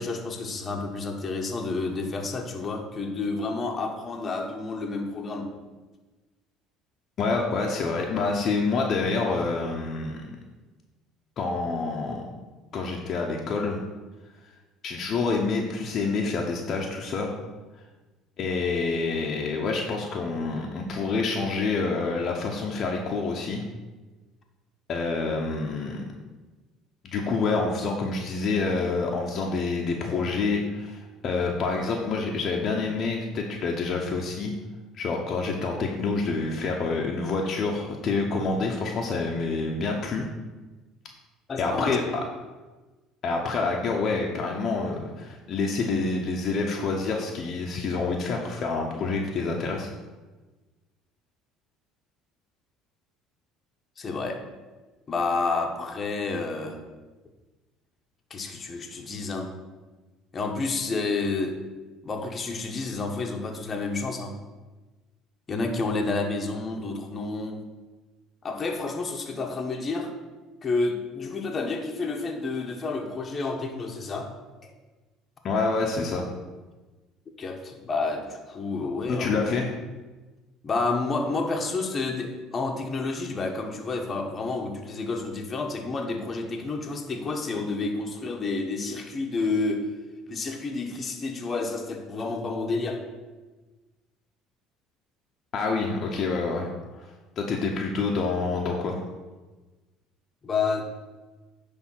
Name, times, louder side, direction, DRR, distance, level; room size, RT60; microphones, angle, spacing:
voice 1, 0.0-5.5 41.5-42.0 54.0-54.4 55.1-56.8 58.3-59.5 60.3-61.6 62.0-64.3 65.5-67.6 68.4-70.1 70.6-74.3 74.6-74.7 77.4-79.4 80.6-89.9 90.3-93.0 100.4-100.9, left 3 dB, 30° left, 2 dB, 1.3 m, -30 dB
voice 2, 7.2-10.4 11.4-12.3 12.7-13.8 14.8-17.3 18.4-23.6 24.9-26.0 27.0-34.5 35.0-40.2 41.6-42.0 43.2-49.9 75.4-76.2 79.1-79.7 95.5-99.0, left 4 dB, 45° left, 0 dB, 1.1 m, -27 dB
9.7 x 3.6 x 6.4 m, 1.2 s
cardioid pair, 110°, 0 cm